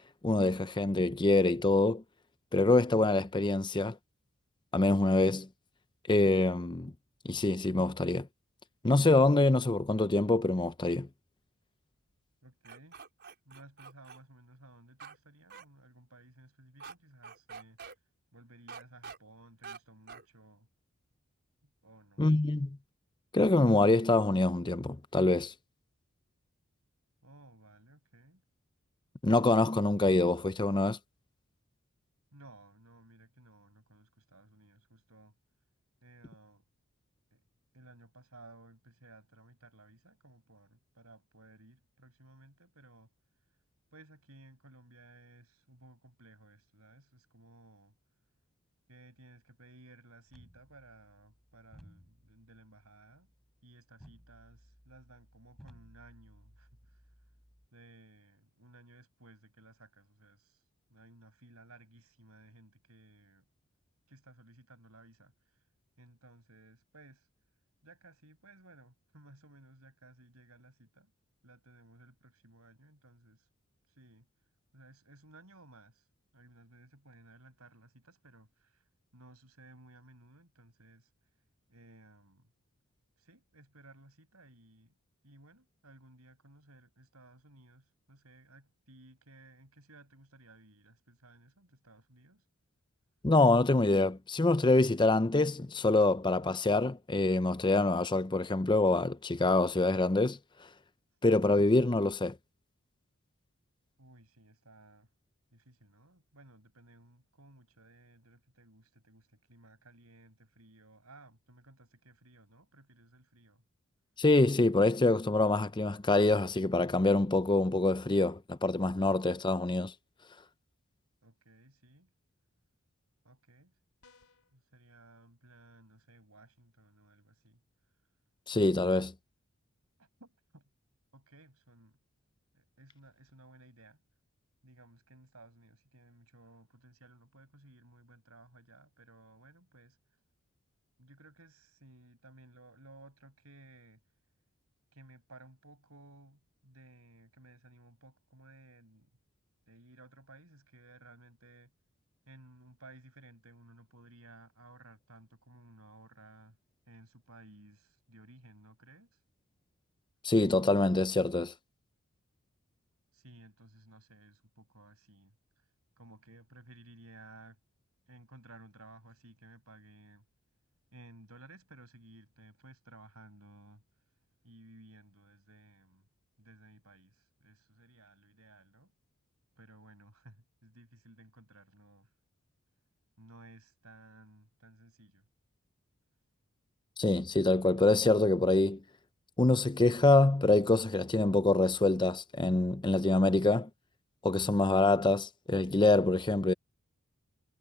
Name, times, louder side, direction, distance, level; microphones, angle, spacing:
voice 1, 0.2-2.0 2.5-4.0 4.7-5.5 6.1-6.9 7.2-8.3 8.8-11.1 22.2-22.8 23.3-25.5 29.2-31.0 93.2-100.4 101.2-102.3 114.2-119.9 128.5-129.1 160.2-161.5 187.0-188.8 189.4-193.7 194.2-196.5, left 2 dB, 20° left, 0.6 m, -25 dB
voice 2, 12.4-13.0 13.5-17.8 18.3-20.7 21.6-22.4 27.2-28.4 32.3-35.4 36.0-36.6 37.3-37.4 37.7-43.1 43.9-47.9 48.9-53.3 53.6-57.0 57.7-60.6 60.9-63.5 64.1-65.3 66.0-67.3 67.8-71.1 71.4-73.5 73.9-74.3 74.7-76.0 76.3-78.8 79.1-81.1 81.7-82.5 83.2-84.9 85.2-92.4 104.0-105.1 105.5-113.6 121.2-122.1 123.2-123.7 124.5-127.6 130.0-130.6 131.1-132.0 132.5-134.0 134.6-140.0 141.0-144.0 144.9-149.1 149.7-151.7 152.3-156.6 156.9-159.1 163.1-165.6 166.0-167.6 168.1-170.3 170.9-173.8 174.4-176.1 176.4-178.9 179.6-182.1 183.2-185.3, right 2 dB, 85° right, 7.4 m, -57 dB
sound 1, 12.6-14.2 15.0-15.2 15.5-15.6 16.8-16.9 17.2-17.9 18.7-19.2 19.6-19.8 20.1-20.2, right 5 dB, 50° right, 5.0 m, -46 dB
sound 2, 50.3-57.7, equal, ahead, 5.3 m, -60 dB
sound 3, 124.0-124.6, left 4 dB, 75° left, 3.8 m, -62 dB
head